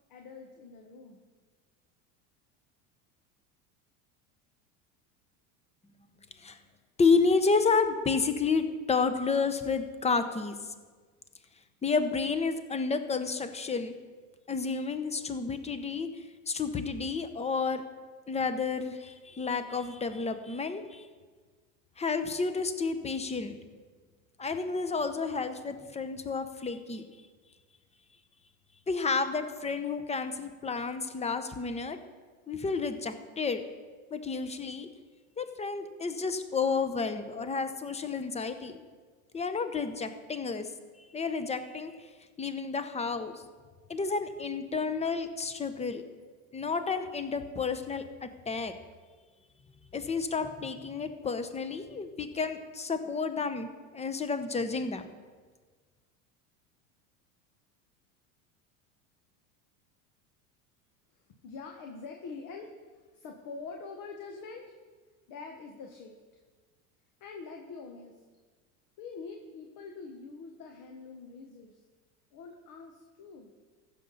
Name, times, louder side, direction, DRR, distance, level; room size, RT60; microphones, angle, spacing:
voice 1, 0.1-1.2 61.4-64.6 65.3-66.1 67.2-68.2 69.0-71.8 72.3-73.5, left 4 dB, 50° left, 2 dB, 1.3 m, -45 dB
voice 2, 7.0-10.7 11.8-13.9 14.5-17.8 18.3-21.1 22.0-23.6 24.4-27.0 28.9-32.0 32.5-33.6 34.1-34.9 35.4-38.8 39.3-40.7 41.0-42.1 42.4-43.4 43.9-46.0 46.5-48.7 49.9-53.7 53.9-55.0, left 4 dB, 15° left, 9 dB, 0.9 m, -30 dB
15.0 x 6.7 x 4.1 m, 1.5 s
supercardioid pair, 100°, 42 cm